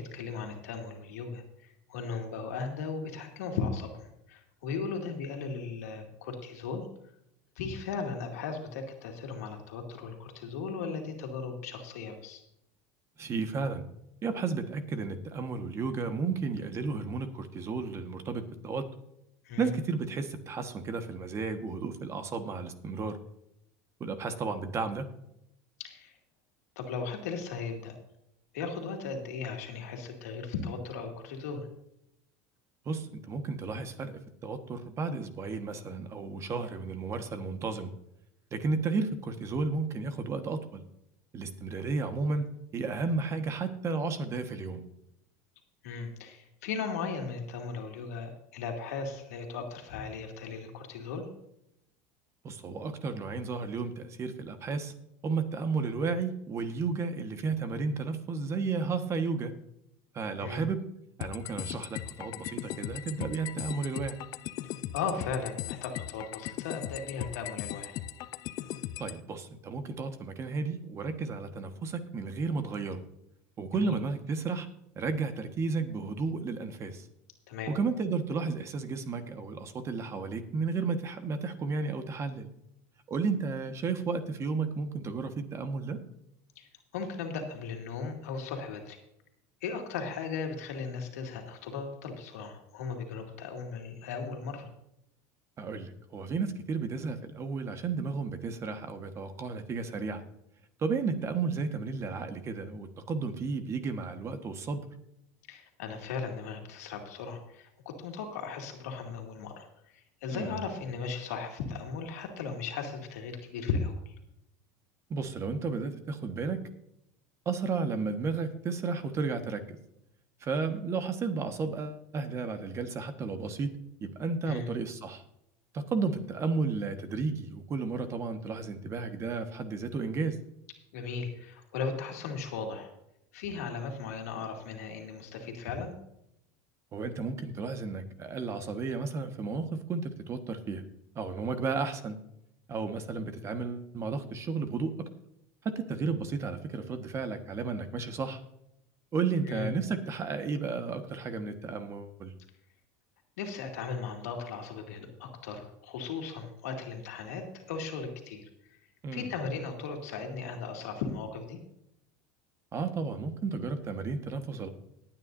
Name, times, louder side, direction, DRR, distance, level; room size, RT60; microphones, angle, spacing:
voice 1, 0.0-1.4 1.9-6.8 7.6-12.4 19.4-19.7 25.8-26.1 26.8-27.9 28.5-31.7 45.8-51.3 60.4-60.7 64.9-68.0 73.7-74.0 77.5-77.7 86.6-89.0 89.6-94.7 105.5-114.1 124.5-124.7 130.9-132.9 133.3-135.9 149.5-149.7 153.4-158.8 159.1-161.6, left 5 dB, 85° left, 3 dB, 2.2 m, -37 dB
voice 2, 13.2-13.8 14.2-18.9 19.6-23.2 24.0-25.1 32.8-37.9 38.5-40.8 41.3-44.9 52.4-54.9 55.2-59.6 60.1-60.8 61.2-64.2 69.0-73.0 73.6-74.7 74.9-77.0 77.7-82.5 83.1-86.0 95.6-100.2 100.8-104.9 110.3-110.6 115.1-116.6 117.4-119.6 120.4-125.2 125.7-130.4 136.9-140.8 141.1-142.2 142.7-145.1 145.6-148.4 149.1-152.3 159.0-159.3 162.7-164.7, right 4 dB, 35° right, 8 dB, 1.4 m, -33 dB
sound 1, 61.2-69.2, left 13 dB, 55° left, 0.6 m, -38 dB
19.0 x 9.0 x 2.7 m, 0.79 s
supercardioid pair, 105°, 8 cm